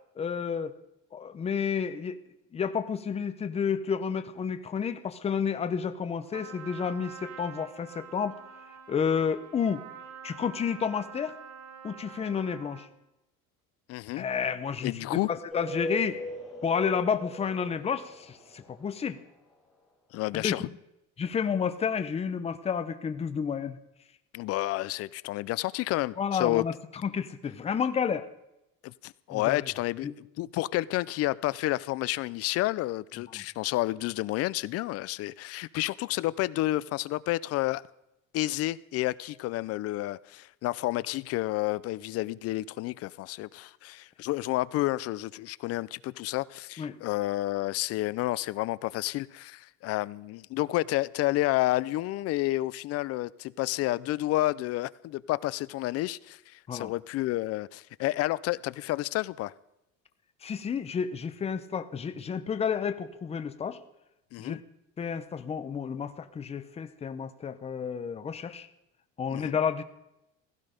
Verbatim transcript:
Euh, mais il n'y a pas possibilité de te remettre en électronique parce que l'année a déjà commencé, c'est déjà mi-septembre, voire fin septembre. Euh, ou tu continues ton master ou tu fais une année blanche. Mhm. Eh, moi, je Et suis du coup, déplacé d'Algérie pour aller là-bas pour faire une année blanche, c'est c'est pas possible. ouais, bien sûr. J'ai fait mon master et j'ai eu le master avec un douze de moyenne. Bah, c'est, tu t'en es bien sorti quand même. Ça, Voilà, euh, voilà, c'est tranquille, c'était vraiment galère. ouais, tu Galère. t'en es. Pour, pour quelqu'un qui a pas fait la formation initiale, euh, tu tu t'en sors avec douze de moyenne, c'est bien. euh, C'est. Puis surtout que ça doit pas être de, enfin, ça doit pas être euh, aisé et acquis quand même le euh, l'informatique euh, vis-à-vis de l'électronique. Enfin, c'est. pff, Je, je vois un peu, hein, je, je, je connais un petit peu tout ça. Oui. Euh, c'est non, non, c'est vraiment pas facile. Euh, donc ouais, t'es, t'es allé à Lyon et au final, euh, t'es passé à deux doigts de de pas passer ton année. Ça Voilà. aurait pu. Euh... Et, et alors, t'as, t'as pu faire des stages ou pas? Si, si, j'ai j'ai fait un stage. J'ai j'ai un peu galéré pour trouver le stage. J'ai Mhm. fait un stage. Bon, bon, le master que j'ai fait, c'était un master euh, recherche en Mhm. Néderlandais.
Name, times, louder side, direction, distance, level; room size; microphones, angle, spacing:
voice 1, 0.2-0.7 1.1-2.2 2.5-8.4 8.9-9.8 10.2-11.4 11.8-12.9 14.2-14.9 15.3-16.2 16.6-19.2 20.3-20.5 21.2-23.8 26.2-26.7 27.0-28.3 29.3-29.6 30.0-30.1 33.3-33.4 46.8-47.0 56.7-56.9 60.4-63.8 64.4-64.6 65.0-68.7 69.2-69.8, left 7 dB, 20° left, 0.7 m, -30 dB
Trumpet, 6.3-13.0, right 7 dB, 65° right, 1.6 m, -47 dB
voice 2, 13.9-14.2 14.8-15.3 20.1-20.7 24.3-26.6 28.8-30.1 30.4-37.8 38.3-59.5 64.3-64.6 69.3-69.6, left 17 dB, 50° left, 0.5 m, -30 dB
sound 1, 15.5-19.1, equal, ahead, 3.6 m, -38 dB
16.0 x 15.5 x 5.1 m
cardioid pair, 165°, 30 cm